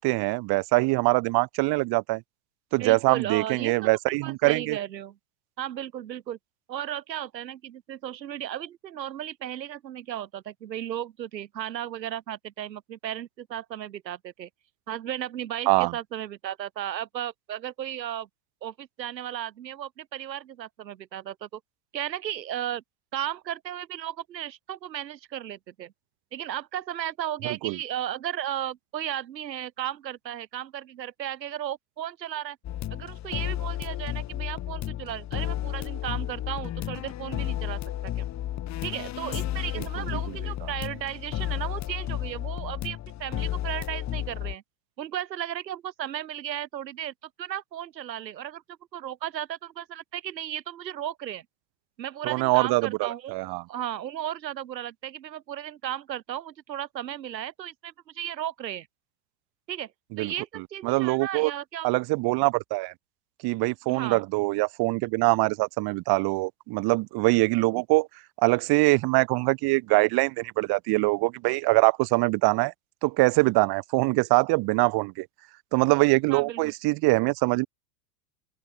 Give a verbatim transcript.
देखते हैं, वैसा ही हमारा दिमाग चलने लग जाता है। तो जैसा हम बिल्कुल अ, ये देखेंगे तो वैसा ही बात हम सही करेंगे। कह रहे हो। हाँ, बिल्कुल, बिल्कुल। और अ, क्या होता है ना कि जैसे सोशल मीडिया अभी जैसे नॉर्मली पहले का समय क्या होता था कि भई लोग जो थे खाना वगैरह खाते टाइम अपने पेरेंट्स के साथ समय बिताते थे। हस्बैंड अपनी वाइफ के हाँ, साथ समय बिताता था। अब अ, अगर कोई अ, ऑफिस जाने वाला आदमी है वो अपने परिवार के साथ समय बिताता था। तो क्या है ना कि अ, काम करते हुए भी लोग अपने रिश्तों को मैनेज कर लेते थे। लेकिन अब का समय ऐसा हो गया है बिल्कुल। कि अ, अगर अ, कोई आदमी है, काम करता है, काम करके घर पे आके अगर वो फ़ोन चला रहा है, अगर उसको ये भी बोल दिया जाए ना कि भई आप फ़ोन क्यों चला रहे हो? अरे मैं पूरा दिन काम करता हूँ, तो थोड़ी देर फ़ोन भी नहीं चला सकता क्या? ठीक है? तो इस तरीके से बिल्कुल, मतलब लोगों बिल्कुल की सही जो कहा। प्रायोरिटाइज़ेशन है ना वो चेंज हो गई है। वो अभी अपनी फैमिली को प्रायोरिटाइज़ नहीं कर रहे हैं। उनको ऐसा लग रहा है कि हमको समय मिल गया है थोड़ी देर, तो क्यों ना फ़ोन चला लें और अगर जब उनको रोका जाता है तो उनको ऐसा लगता है कि नहीं ये तो मुझे रोक रहे हैं। मैं पूरा तो दिन उन्हें और काम ज़्यादा बुरा करता हूँ। लगता है, हाँ। हाँ, उन्हें और ज़्यादा बुरा लगता है कि भई मैं पूरे दिन काम करता हूँ, मुझे थोड़ा समय मिला है तो इसमें भी मुझे ये रोक रहे हैं। ठीक है? तो ये सब बिल्कुल, चीज़ें मतलब जो है लोगों ना को अ, क्या अलग से बोलना पड़ता है कि भई फ़ोन रख हाँ, दो या फ़ोन के बिना हमारे साथ समय बिता लो। मतलब वही है कि लोगों को अलग से मैं कहूँगा कि एक गाइडलाइन देनी पड़ जाती है लोगों को कि भई अगर आपको समय बिताना है, तो कैसे बिताना है, फ़ोन के साथ या बिना फ़ोन के। तो मतलब वही है कि हाँ, लोगों को बिल्कुल। इस चीज़ की अहमियत समझनी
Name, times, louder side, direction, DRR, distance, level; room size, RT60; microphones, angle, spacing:
voice 1, 0.0-2.2 2.7-4.8 15.7-15.9 27.4-27.8 39.7-40.4 52.2-53.6 60.1-61.5 61.8-62.9 63.4-68.1 68.4-72.7 73.0-75.3 75.7-77.7, right 24 dB, 50° right, 3.2 m, -23 dB
voice 2, 2.8-3.7 4.2-5.2 5.6-6.4 6.7-14.5 14.9-18.3 18.6-21.6 21.9-22.8 23.1-25.9 26.3-32.6 32.9-38.2 38.8-44.6 45.0-51.4 52.0-58.9 59.7-59.9 60.2-61.9 63.9-64.2 76.3-76.7, right 11 dB, 85° right, 7.2 m, -35 dB
sound 1, 32.6-44.5, left 12 dB, 35° left, 3.3 m, -32 dB
open air
hypercardioid pair, 115°, 49 cm